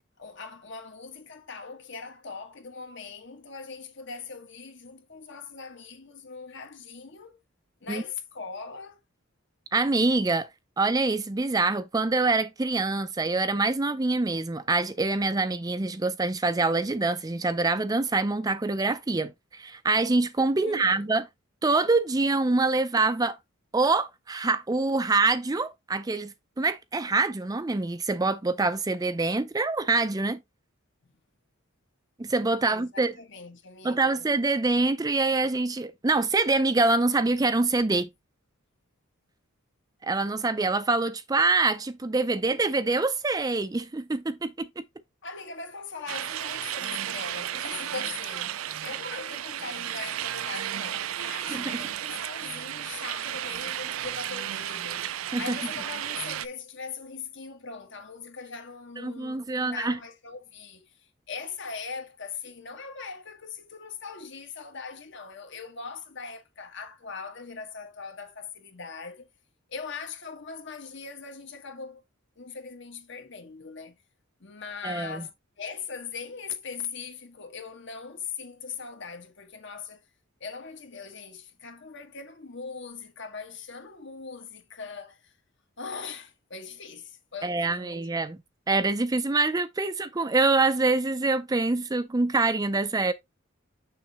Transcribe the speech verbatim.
uma música tal que era top do momento, a gente pudesse ouvir junto com os nossos amigos num radinho, na hum. escola. Amiga, olha isso, bizarro. Quando eu era criança, eu era mais novinha mesmo. Eu e minhas amiguinhas, a gente gostava, a gente fazia aula de dança, a gente adorava dançar e montar coreografia. Aí a gente combinava, todo dia uma levava o, o rádio, aqueles... Como é que é rádio o nome, amiga? Que você botava o C D dentro, era um rádio, né? Você botava, botava o C D dentro e aí a gente... Não, C D, amiga, ela não sabia o que era um C D. Ela não sabia. Ela falou, tipo, ah, tipo D V D, D V D eu sei. Amiga, mas posso falar? Se tivesse um risquinho pronto, a música já não, não, não funciona mais pra ouvir. Essa época, assim, não é uma época que eu sinto nostalgia e saudade, não. Eu, eu gosto da época atual, da geração atual, da facilidade. Eu acho que algumas magias a gente acabou, infelizmente, perdendo, né? Mas é. essas em específico, eu não sinto saudade, porque, nossa, pelo amor de Deus, gente, ficar convertendo música, baixando música, ah, foi difícil. Foi é, amiga, era difícil, mas eu penso com, eu às vezes eu penso com carinho dessa época.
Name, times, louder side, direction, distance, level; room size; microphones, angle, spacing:
voice 1, 0.2-7.4 7.8-9.0 20.6-21.0 31.0-31.1 32.6-34.3 45.2-69.3 69.7-72.0 72.4-74.0 74.4-80.0 80.4-85.3 85.8-88.1, left 5 dB, 60° left, 1.7 m, -40 dB
voice 2, 9.7-10.5 10.8-21.2 21.6-23.4 23.7-30.4 32.2-33.1 33.8-38.1 40.0-44.8 51.5-51.8 55.3-55.6 59.0-60.0 74.8-75.2 87.4-88.4 88.7-93.1, right 3 dB, 20° right, 0.4 m, -25 dB
sound 1, 46.1-56.5, right 11 dB, 80° right, 0.5 m, -33 dB
6.5 x 6.5 x 3.0 m
head